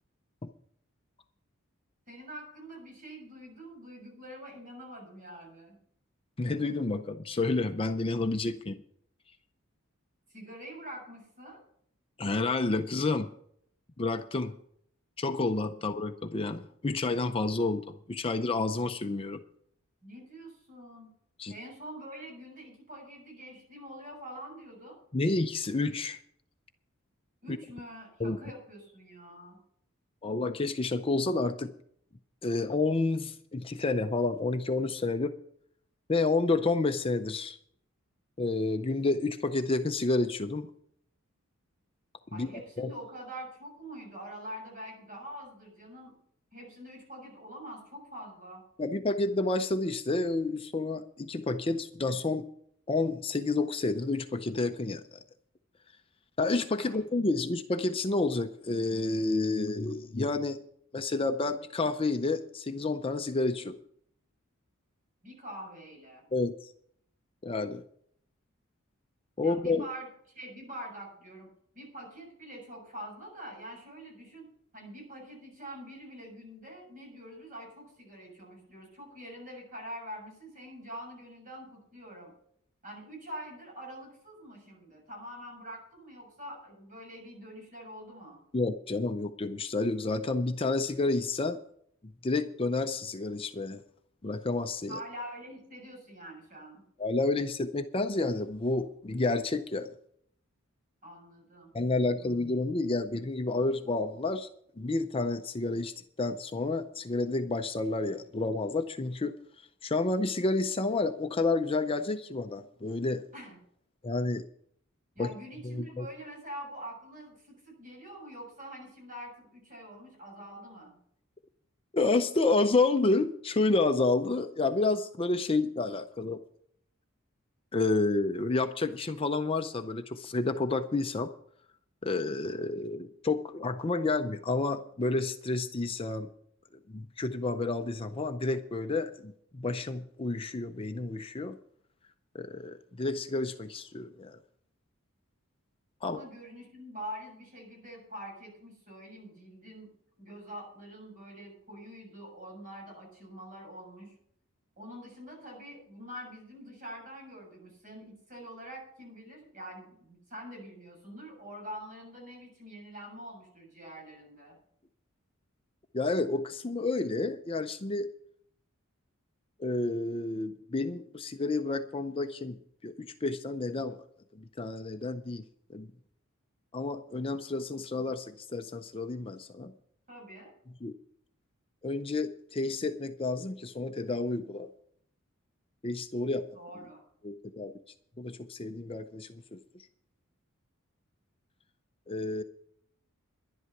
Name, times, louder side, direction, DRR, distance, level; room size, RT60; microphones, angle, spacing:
voice 1, 2.1-5.8 10.3-11.6 20.0-21.1 21.5-25.0 27.4-29.6 42.3-46.1 46.5-48.6 56.8-57.3 65.2-66.2 69.4-70.1 70.3-71.5 71.7-74.5 74.7-82.3 82.8-88.4 94.9-96.8 101.0-101.7 102.1-102.2 113.3-113.6 115.2-121.0 146.0-149.9 150.2-154.1 154.8-164.6 180.1-180.5 186.5-187.0, equal, 40° right, -1 dB, 7.2 m, -45 dB
voice 2, 6.4-8.8 9.3-9.4 12.2-13.3 14.0-14.5 15.2-19.4 21.4-21.5 25.1-26.2 27.5-27.6 28.2-28.4 30.2-31.7 32.4-35.3 36.1-37.6 38.4-40.7 42.3-42.9 48.8-52.5 52.9-55.2 56.4-60.6 60.9-63.8 66.3-66.7 67.4-67.8 69.4-69.8 88.5-91.6 92.0-93.8 94.2-95.0 97.0-100.0 101.7-104.5 104.8-113.3 114.0-114.4 115.2-115.3 115.6-116.1 121.9-126.4 127.7-131.3 132.0-136.3 136.9-141.6 142.3-144.4 146.0-146.2 165.9-168.1 169.6-174.0 174.3-175.4 175.7-175.9 176.7-179.7 180.8-180.9 181.8-184.7 185.8-186.4 187.2-187.7 188.2-189.9 192.1-192.4, left 3 dB, 25° left, 8 dB, 0.5 m, -30 dB
11.0 x 11.0 x 5.9 m, 0.67 s
head